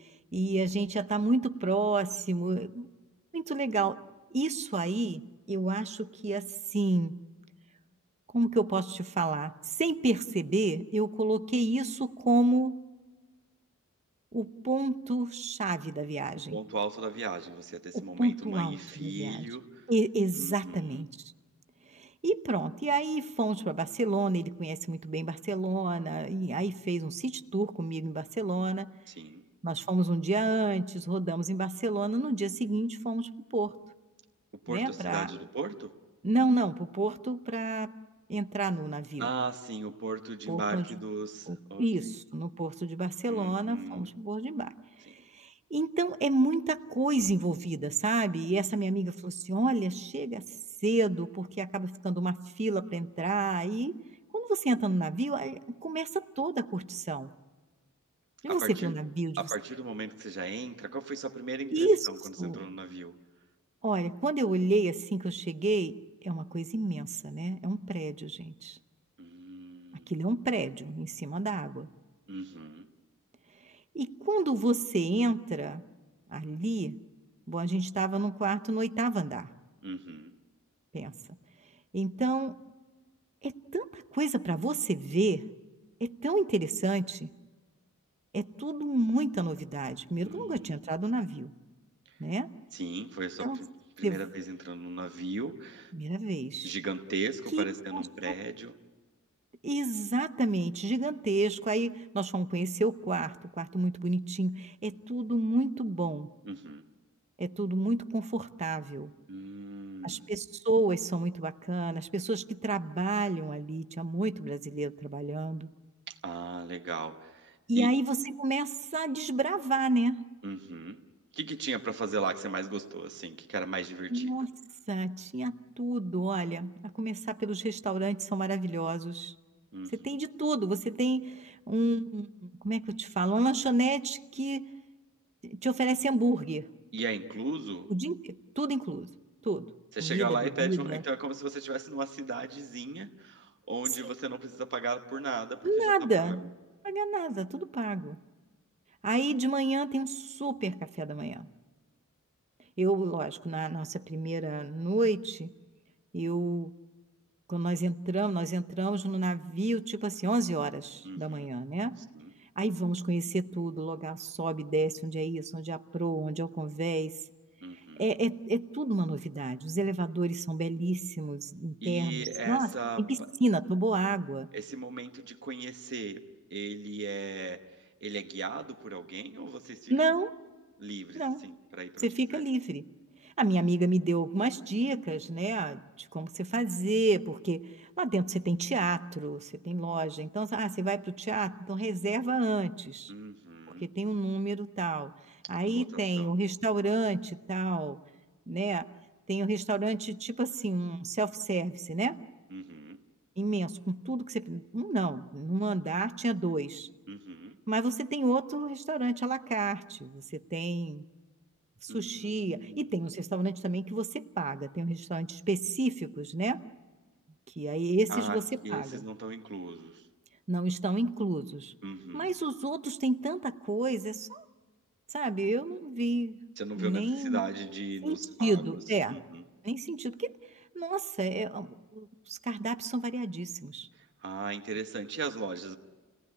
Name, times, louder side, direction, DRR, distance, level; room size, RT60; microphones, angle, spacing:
voice 1, 0.3-2.9 3.3-4.0 4.3-7.1 8.3-9.5 9.8-12.7 14.3-16.6 17.9-19.5 19.9-21.1 21.9-28.9 29.6-33.7 34.7-35.3 36.2-37.9 38.3-39.3 40.5-40.8 41.5-44.7 45.3-50.4 50.8-54.0 54.3-57.3 58.4-59.4 61.7-62.1 62.4-62.6 63.8-66.0 66.2-68.8 70.1-71.9 73.9-75.8 76.3-77.0 77.5-79.5 80.9-81.1 81.9-82.6 83.4-85.5 86.0-87.3 88.3-91.5 92.2-92.5 93.4-93.6 94.0-94.2 95.9-96.7 97.5-97.6 97.9-98.0 99.6-106.3 107.4-109.1 110.0-115.7 117.7-120.2 124.1-124.5 124.9-129.3 129.9-134.6 135.4-136.7 137.9-139.1 139.4-139.7 140.0-140.3 140.6-141.0 145.6-146.4 146.8-148.2 149.0-151.5 152.8-155.5 156.1-156.7 157.5-162.0 162.6-167.1 168.0-172.7 173.0-174.5 179.9-180.3 181.1-181.4 182.0-182.8 183.2-185.8 186.1-193.1 193.8-195.1 195.5-198.0 198.5-198.9 199.3-202.2 203.4-206.9 207.7-211.0 211.8-216.6 217.6-218.4 218.7-219.0 220.5-221.7 222.1-224.4 225.1-226.4 226.8-227.4 228.0-229.2 229.6-230.3 230.7-233.9, right 2 dB, 30° right, 11 dB, 0.7 m, -30 dB
voice 2, 16.3-19.9 20.4-21.1 29.1-29.4 34.7-35.9 39.2-42.1 43.3-44.1 58.5-59.0 59.4-62.1 62.4-63.1 69.2-70.1 72.3-72.9 79.8-80.3 90.2-90.8 92.7-93.7 94.0-95.9 96.6-98.7 106.4-106.8 109.3-110.3 116.1-117.9 120.4-121.0 121.3-124.3 129.7-130.1 136.9-137.9 139.9-145.9 146.2-146.4 161.0-161.5 162.1-162.3 167.6-168.1 171.8-173.0 174.5-176.2 176.5-180.1 180.8-182.4 183.4-183.5 193.1-193.9 195.6-196.4 202.5-203.0 207.1-207.6 211.9-212.8 218.1-220.0 221.8-222.3 226.6-228.8 229.1-229.4 234.2-235.8, right 4 dB, 50° right, 6 dB, 1.1 m, -37 dB
28.5 x 18.5 x 9.9 m, 1.3 s
head